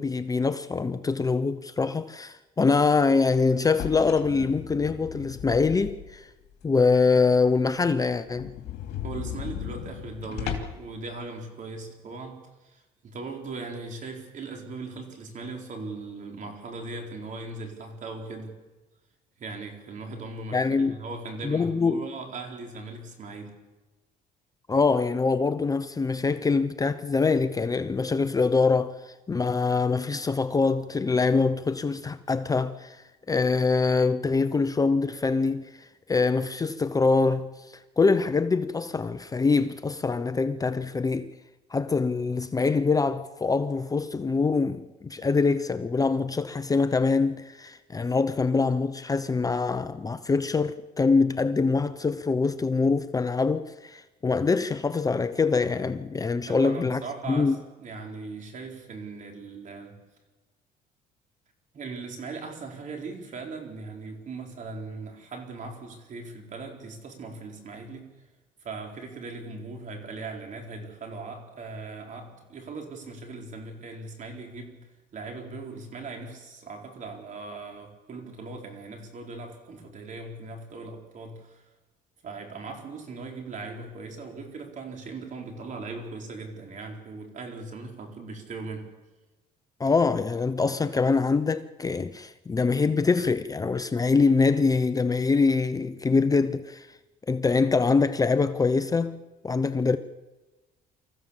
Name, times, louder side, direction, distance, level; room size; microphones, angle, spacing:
voice 1, 0.0-6.3 6.6-8.5 20.5-20.9 21.4-22.0 24.7-33.0 33.3-41.3 41.7-57.0 57.3-57.5 89.8-96.9 97.3-99.2 99.4-100.0, left 4 dB, 20° left, 0.7 m, -24 dB
sound 1, 3.6-6.2 6.6-6.7 7.1-7.2 7.5-7.6 7.8-7.9 8.3-10.9, left 11 dB, 75° left, 2.7 m, -36 dB
voice 2, 9.0-18.6 19.4-23.6 56.5-60.0 61.7-68.1 68.6-74.9 75.1-81.6 82.2-88.9, right 3 dB, 50° right, 4.3 m, -39 dB
25.0 x 15.0 x 7.3 m
cardioid pair, 110°, 17 cm